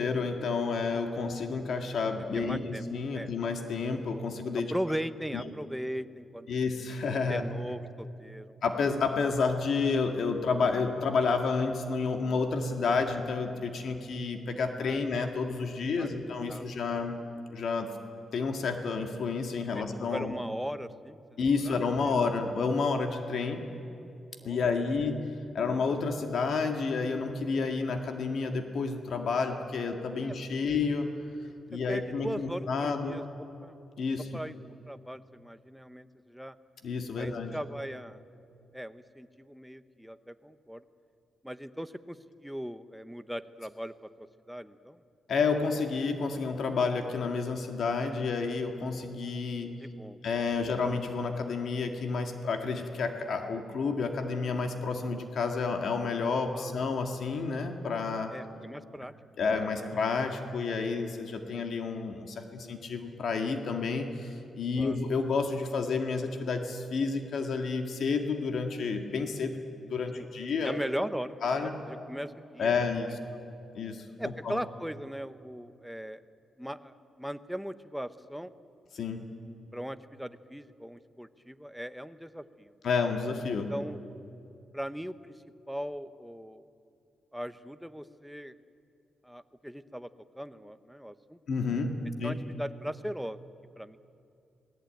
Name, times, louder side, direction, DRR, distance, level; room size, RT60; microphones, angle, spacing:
voice 1, 0.0-4.7 6.5-7.4 8.6-17.2 17.5-17.9 18.3-20.3 21.4-23.6 24.5-25.2 25.5-31.1 31.7-33.2 34.0-34.3 36.8-37.5 45.3-49.7 50.2-58.3 59.4-70.8 71.4-71.7 72.6-73.2 73.7-74.6 78.9-79.2 82.8-83.7 91.5-92.3, left 4 dB, 60° left, 5 dB, 1.9 m, -30 dB
voice 2, 2.3-2.9 3.1-3.3 4.7-6.5 7.3-8.5 14.8-15.1 15.9-16.1 16.5-16.6 19.7-19.8 20.1-22.4 24.4-24.7 30.2-30.4 31.9-33.2 33.6-33.8 34.3-34.5 34.9-36.6 37.2-38.2 38.7-40.8 41.4-45.0 49.8-50.2 56.5-56.8 58.3-59.1 59.8-59.9 64.8-65.0 70.2-70.3 70.6-72.7 73.0-73.1 74.2-76.2 76.6-78.5 79.7-82.7 83.7-84.4 84.7-85.4 85.7-86.7 87.3-88.5 89.2-90.1 90.3-91.4 92.2-93.5 93.8-94.0, equal, ahead, 11 dB, 0.7 m, -39 dB
27.5 x 18.5 x 9.2 m, 2.7 s
wide cardioid pair, 155°, 0 cm